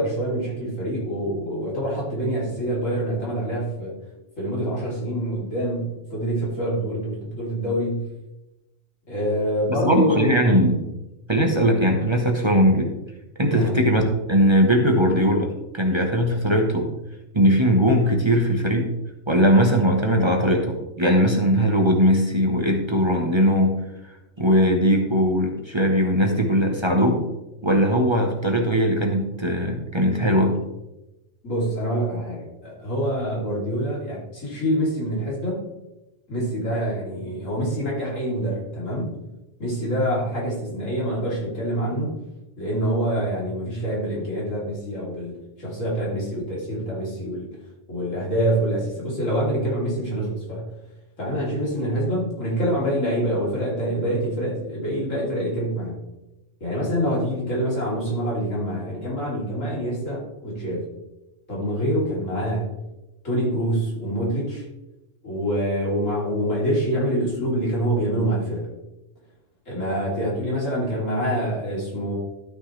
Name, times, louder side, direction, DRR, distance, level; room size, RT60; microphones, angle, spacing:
voice 1, 0.0-4.0 4.4-8.0 9.1-10.4 13.5-13.9 31.4-35.7 36.3-39.1 39.6-42.1 42.6-47.5 47.9-50.7 51.2-56.0 56.6-60.9 61.5-62.7 63.2-64.6 65.2-68.7 69.7-72.2, equal, 85° left, -5 dB, 3.5 m, -26 dB
voice 2, 9.7-10.8 11.3-12.9 13.4-14.0 14.3-15.5 15.7-16.9 17.3-18.9 19.3-23.7 24.4-27.2 27.6-30.6, equal, 25° right, 1 dB, 1.0 m, -19 dB
12.5 x 6.3 x 3.2 m, 0.97 s
omnidirectional pair, 1.3 m